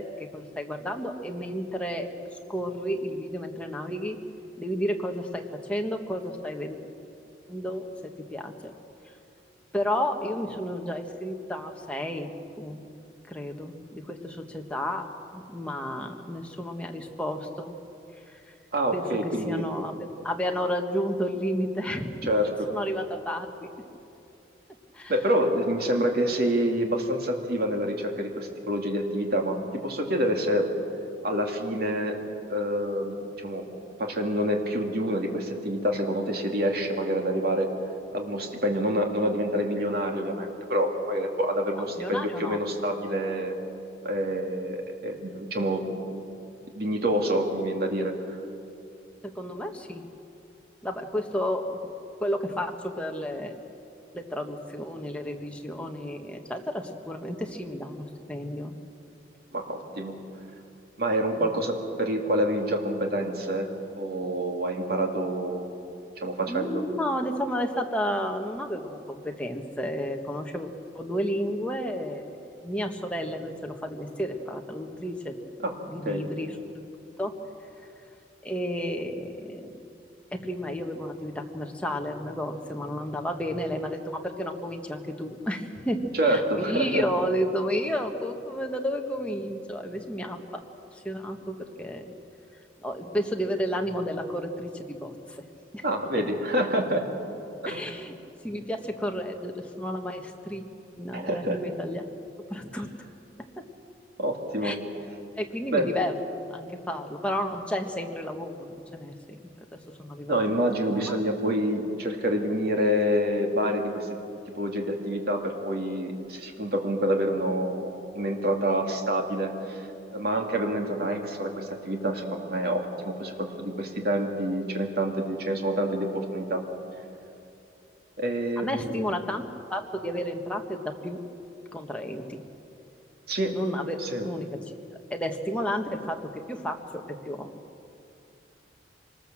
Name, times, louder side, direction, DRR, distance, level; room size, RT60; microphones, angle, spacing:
voice 1, 0.0-2.1 2.5-4.2 4.6-6.8 7.5-8.7 9.7-12.3 12.6-12.8 13.3-15.1 15.3-17.7 18.9-19.9 20.2-22.1 22.7-23.7 24.9-25.1 41.9-42.6 49.2-50.0 50.8-51.8 52.2-53.6 54.1-58.7 66.5-72.3 72.6-75.4 75.9-76.5 77.2-77.4 78.4-79.7 80.3-90.6 90.9-92.1 92.8-95.4 95.7-95.8 96.2-96.3 97.7-98.2 98.4-100.6 101.0-102.0 102.5-102.9 104.6-104.7 105.4-109.1 110.0-110.4 110.9-111.2 128.6-129.4 129.7-131.2 131.7-132.4 133.5-134.0 134.2-134.5 135.1-137.5, equal, 5° left, 3 dB, 1.4 m, -32 dB
voice 2, 18.7-19.6 22.3-22.7 25.1-30.7 31.2-32.2 32.5-33.7 34.0-37.7 38.1-43.5 44.0-45.9 46.7-48.4 59.5-60.1 61.0-63.7 64.0-65.7 66.2-66.8 75.6-75.8 76.1-76.2 86.2-87.1 95.8-97.1 97.6-97.8 101.1-101.6 104.2-104.8 105.7-105.9 110.3-114.1 114.6-119.8 120.1-126.6 128.2-129.1 133.3-133.6 134.0-134.3, equal, 55° right, 2 dB, 2.5 m, -27 dB
25.5 x 19.5 x 7.4 m, 2.7 s
head